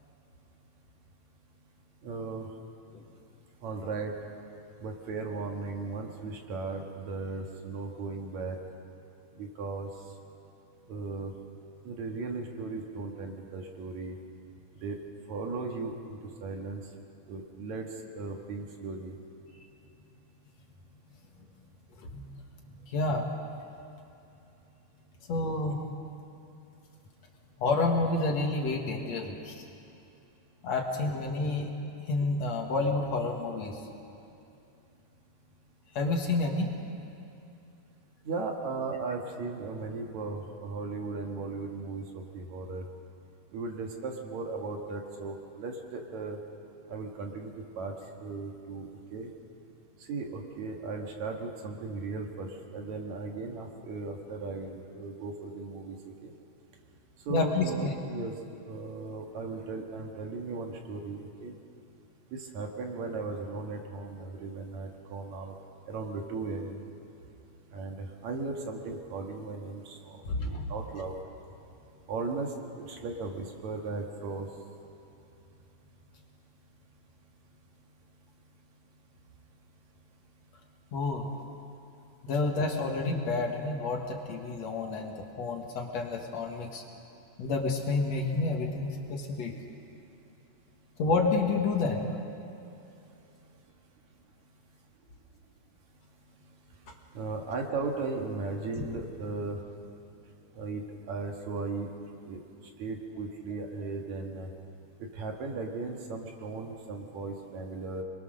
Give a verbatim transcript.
Uh, all right, but fair warning, once we start, there's no going back because uh, the real stories don't end with the story. They follow you into silence. So let's uh, being slowly. Yeah. So horror movies are really very dangerous. I've seen many in uh, Bollywood horror movies. Have you seen any? Yeah, uh, I've seen uh, many uh, Hollywood and Bollywood movies of the horror. We will discuss more about that. So let's. Uh, I will continue the parts uh, two. Okay. See, okay, I'll start with something real first, and then again after, after I will uh, go for the movies. Okay. So Yeah, please. uh, yes, uh, I will tell. I'm telling you one story. Okay. This happened when I was alone at home. Everyone had gone out around the two a m and I heard something calling my name softly, not loud. Almost it's like a whisper that froze. Oh, though that's already bad. You know what the T V is on and the phone. Sometimes the sound mix, the whispering making everything specific. So what did you do then? Uh, I thought I imagined uh, it, uh, so I stayed quickly. Uh, then uh, it happened again. Some stone, some voice familiar.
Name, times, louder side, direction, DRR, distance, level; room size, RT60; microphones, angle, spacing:
voice 1, 2.0-2.5 3.6-4.1 4.8-8.6 9.4-9.9 10.9-11.3 11.8-14.2 14.8-15.0 15.3-16.8 17.3-17.9 18.1-19.1 38.2-42.8 43.5-46.4 46.9-47.9 48.2-49.3 50.0-56.0 56.2-56.3 57.3-58.3 58.7-61.6 62.3-65.5 65.9-66.8 67.7-71.2 72.1-72.5 72.8-74.5 97.1-99.6 100.6-101.9 102.3-102.4 102.8-104.5 105.1-108.0, right 3 dB, 65° right, 2 dB, 2.8 m, -37 dB
voice 2, 22.6-23.3 25.3-25.8 27.6-29.6 30.6-31.7 32.1-33.8 35.9-36.7 57.3-57.9 70.3-70.7 80.9-81.3 82.2-86.8 87.4-89.6 91.0-92.0, left 3 dB, 60° left, 1 dB, 2.7 m, -29 dB
27.0 x 21.5 x 6.6 m, 2.7 s
omnidirectional pair, 3.7 m